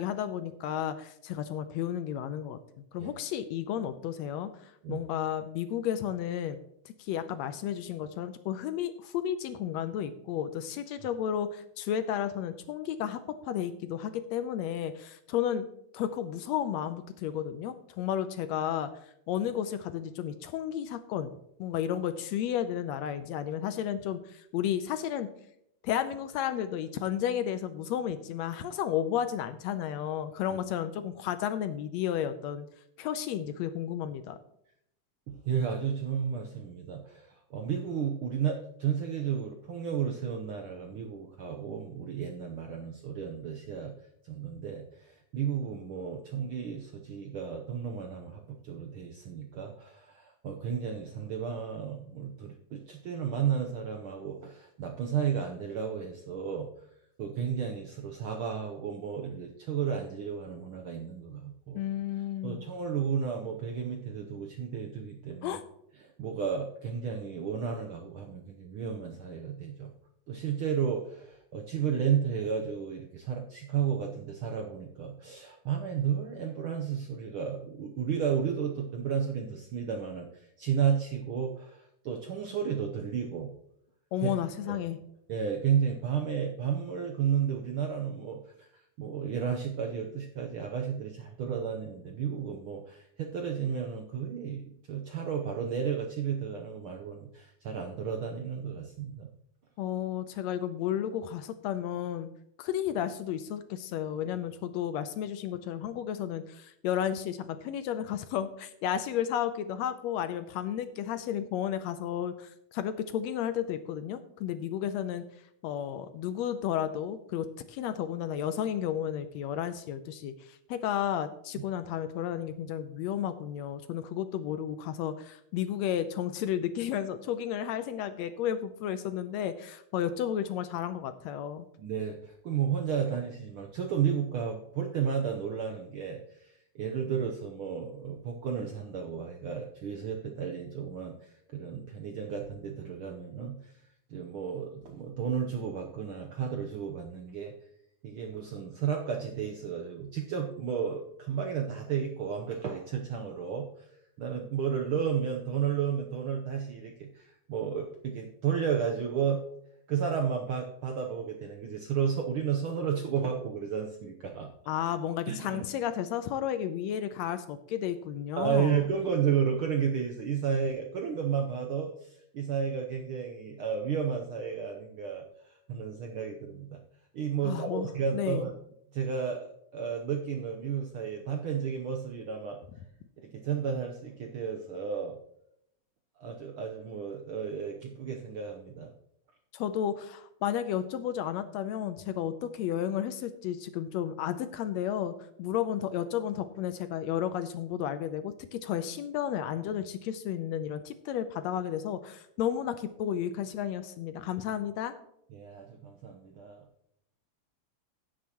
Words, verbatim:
하다 보니까 제가 정말 배우는 게 많은 것 같아요. 그럼 예. 혹시 이건 어떠세요? 음. 뭔가 미국에서는 특히 아까 말씀해 주신 것처럼 조금 후미, 후미진 공간도 있고 또 실질적으로 주에 따라서는 총기가 합법화돼 있기도 하기 때문에 저는 덜컥 무서운 마음부터 들거든요. 정말로 제가 어느 곳을 가든지 좀 이 총기 사건 뭔가 이런 걸 주의해야 되는 나라인지 아니면 사실은 좀 우리 사실은 대한민국 사람들도 이 전쟁에 대해서 무서움은 있지만 항상 오버하진 않잖아요. 그런 것처럼 조금 과장된 미디어의 어떤 표시인지 그게 궁금합니다. 예, 아주 좋은 말씀입니다. 어, 미국, 우리나 전 세계적으로 폭력으로 세운 나라가 미국하고 우리 옛날 말하는 소련, 러시아 정도인데 미국은 뭐 총기 소지가 등록만 하면 합법적으로 돼 있으니까 어, 굉장히 상대방을 첫째는 만나는 사람하고 나쁜 사이가 안 되려고 해서 그 굉장히 서로 사과하고 뭐 이렇게 척을 안 지려고 하는 문화가 있는 것 같고 음. 어, 총을 누구나 뭐 베개 밑에도 두고 침대에 두기 때문에 뭐가 굉장히 원한을 갖고 가면 굉장히 위험한 사회가 되죠. 또 실제로 어, 집을 렌트해가지고 이렇게 살아, 시카고 같은 데 살아보니까 밤에 늘 앰뷸런스 소리가 우리가 우리도 또 앰뷸런스 소리는 듣습니다만 지나치고 또 총소리도 들리고 어머나 세상에 예, 굉장히 밤에 밤을 걷는데 우리나라는 뭐 뭐 열한 시까지 열두 시까지 아가씨들이 잘 돌아다니는데 미국은 뭐 해 떨어지면 거의 저 차로 바로 내려가 집에 들어가는 거 말고는 잘 안 돌아다니는 것 같습니다. 어, 제가 이걸 모르고 갔었다면 큰일이 날 수도 있었겠어요. 왜냐면 저도 말씀해주신 것처럼 한국에서는 열한 시에 잠깐 편의점에 가서 야식을 사오기도 하고 아니면 밤늦게 사실은 공원에 가서 가볍게 조깅을 할 때도 있거든요. 근데 미국에서는 어, 누구더라도 그리고 특히나 더군다나 여성인 경우에는 이렇게 열한 시, 열두 시 해가 지고 난 다음에 돌아다니는 게 굉장히 위험하군요. 저는 그것도 모르고 가서 미국의 정치를 느끼면서 조깅을 할 생각에 꿈에 부풀어 있었는데 어, 여쭤보길 정말 잘한 것 같아요. 네, 그 뭐 혼자 다니시지만 저도 미국 가 볼 때마다 놀라는 게 예를 들어서 뭐 복권을 산다고 아이가 주유소 옆에 딸린 조그만 그런 편의점 같은 데 들어가면은 이제 뭐, 뭐 돈을 주고 받거나 카드를 주고 받는 게 이게 무슨 서랍같이 돼 있어가지고 직접 뭐 칸막이는 다 돼 있고 완벽하게 철창으로 그다음에 뭐를 넣으면 돈을 넣으면 돈을 다시 이렇게 뭐 이렇게 돌려가지고 그 사람만 바, 받아보게 되는 거지. 서로 소, 우리는 손으로 주고받고 그러지 않습니까? 아, 뭔가 장치가 돼서 서로에게 위해를 가할 수 없게 돼 있군요. 아, 예, 근본적으로 그런 게 돼 있어. 이 사회가 그런 것만 봐도 이 사회가 굉장히 어, 위험한 사회가 아닌가 하는 생각이 듭니다. 이 뭐 아, 뭐, 시간 네. 동안 제가 어, 느끼는 미국 사회의 단편적인 모습이나마 이렇게 전달할 수 있게 되어서 아주 아주 뭐 어, 기쁘게 생각합니다. 저도 만약에 여쭤보지 않았다면 제가 어떻게 여행을 했을지 지금 좀 아득한데요. 물어본 더, 여쭤본 덕분에 제가 여러 가지 정보도 알게 되고 특히 저의 신변을 안전을 지킬 수 있는 이런 팁들을 받아가게 돼서 너무나 기쁘고 유익한 시간이었습니다. 감사합니다. 예, 아주 감사합니다.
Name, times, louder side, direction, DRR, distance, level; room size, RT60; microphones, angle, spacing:
voice 1, 0.0-2.6 2.9-6.6 6.8-15.7 15.9-21.3 21.6-25.3 25.8-32.7 33.0-34.4 61.7-62.7 65.4-65.6 84.1-85.0 99.8-102.3 102.6-115.2 115.6-131.7 164.7-168.8 177.4-178.5 189.5-195.1 195.4-204.9, left 10 dB, 80° left, 11 dB, 1.7 m, -32 dB
voice 2, 35.3-43.9 44.2-56.7 57.2-61.8 62.4-65.6 66.0-69.9 70.3-83.5 84.2-84.3 84.7-84.8 85.3-99.3 131.8-143.7 144.1-147.5 148.0-153.9 154.2-159.4 159.9-164.5 165.3-165.6 168.4-176.8 177.1-178.5 178.9-182.6 183.2-185.2 186.2-188.9 205.3-206.7, right 7 dB, 70° right, 2 dB, 1.2 m, -32 dB
16.0 x 7.4 x 2.9 m, 0.74 s
omnidirectional pair, 3.3 m